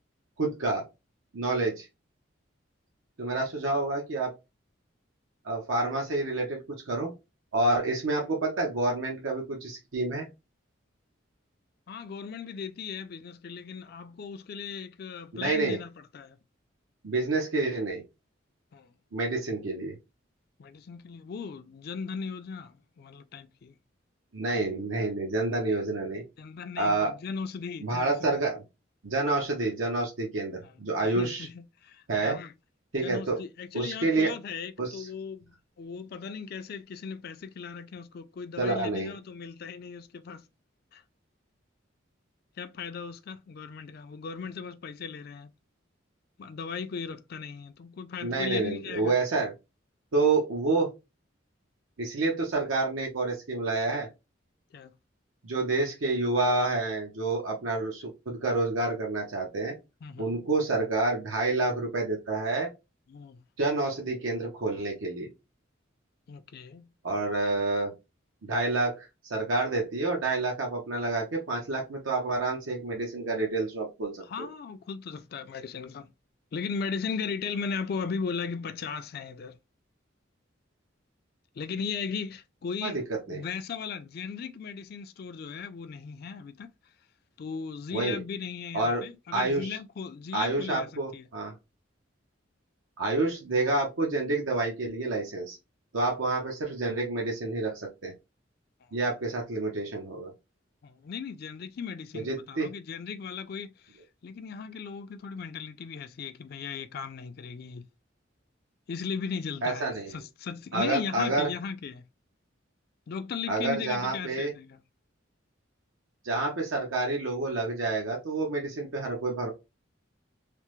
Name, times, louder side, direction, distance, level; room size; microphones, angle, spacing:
voice 1, 0.4-0.8 1.3-1.9 3.2-4.3 5.4-6.6 6.9-7.1 7.5-10.3 15.3-15.8 17.0-18.0 19.1-19.9 24.3-26.2 26.8-27.2 27.8-28.6 29.0-31.5 32.1-32.4 32.9-33.4 33.7-34.3 34.8-35.1 38.6-39.1 48.2-49.5 50.1-50.9 52.0-54.1 55.4-59.7 60.2-62.7 63.6-65.3 67.0-67.9 68.4-74.5 82.8-83.0 83.3-83.4 87.9-88.2 88.7-89.0 89.3-89.8 90.3-91.5 93.0-95.6 95.9-98.1 98.9-100.3 102.1-102.7 109.6-110.1 110.7-111.5 113.5-114.5 116.2-119.5, right 2 dB, 90° right, 0.7 m, -28 dB
voice 2, 11.9-16.4 18.7-18.9 20.6-23.8 26.4-28.4 30.6-30.7 31.0-32.5 32.9-40.4 40.9-41.0 42.6-45.5 46.4-49.2 54.7-54.9 60.0-60.4 63.1-63.4 66.3-66.9 74.2-76.1 76.5-79.6 81.5-83.0 83.3-86.7 87.4-91.2 98.8-98.9 100.8-107.9 108.9-112.0 113.1-114.8, left 6 dB, 50° left, 0.3 m, -37 dB
3.3 x 2.0 x 3.0 m
head